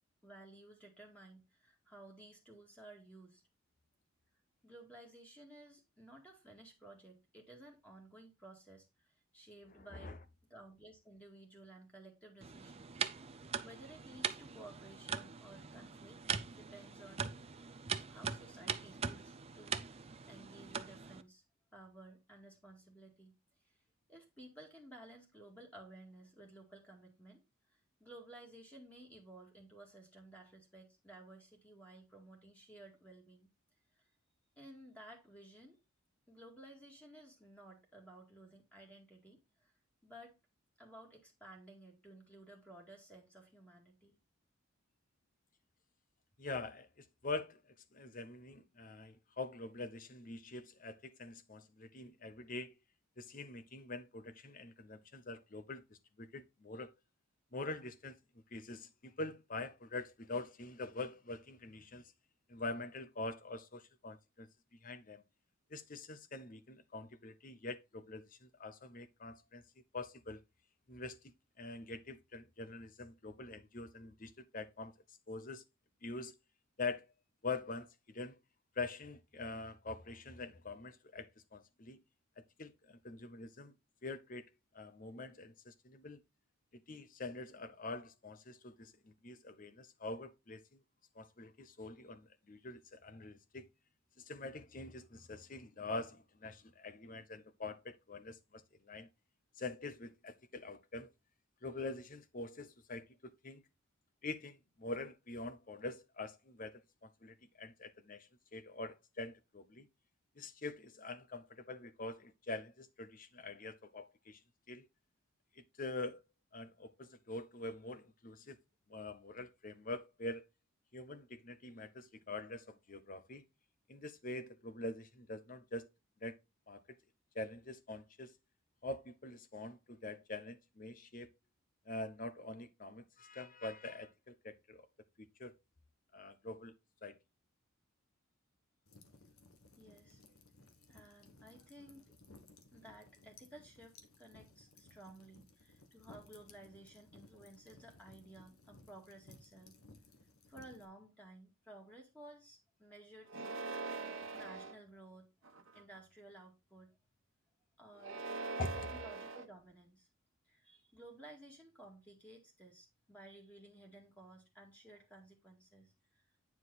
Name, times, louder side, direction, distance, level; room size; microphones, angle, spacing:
voice 1, 0.2-3.4 4.6-10.2 10.5-13.0 13.3-16.2 16.5-17.3 18.1-21.4 21.7-23.3 23.6-23.8 24.1-27.4 27.7-33.5 33.9-34.1 34.6-35.8 36.3-39.7 40.0-40.4 40.8-44.2 139.8-140.4 140.9-142.1 142.7-149.7 150.5-155.3 155.7-156.9 157.8-158.2 158.9-160.1 160.5-166.2, right 1 dB, 5° left, 2.1 m, -56 dB
voice 2, 9.8-10.2 46.4-47.6 47.9-52.7 53.2-56.9 57.5-58.2 58.5-62.1 62.5-64.5 64.8-65.2 65.7-69.6 69.9-70.4 70.9-75.6 76.0-76.4 76.8-77.1 77.4-78.4 78.7-82.0 82.4-83.7 84.0-86.2 86.7-90.8 91.1-93.7 94.2-99.1 99.6-101.1 101.6-103.6 104.2-109.9 110.4-114.4 114.7-114.9 115.5-116.2 116.5-118.6 118.9-120.5 120.9-123.4 123.9-125.9 126.2-126.4 126.7-126.8 127.3-128.3 128.8-131.3 131.9-134.9 135.2-135.5 136.1-136.7 137.0-137.2 158.6-158.9, left 2 dB, 40° left, 0.9 m, -45 dB
Flipping Light Switch, 12.4-21.2, right 6 dB, 30° right, 0.5 m, -42 dB
sound 1, 138.9-150.9, left 2 dB, 85° left, 1.6 m, -61 dB
sound 2, 153.3-154.7 155.4-156.0 157.9-159.5, right 3 dB, 75° right, 1.4 m, -42 dB
9.6 x 4.7 x 4.1 m
head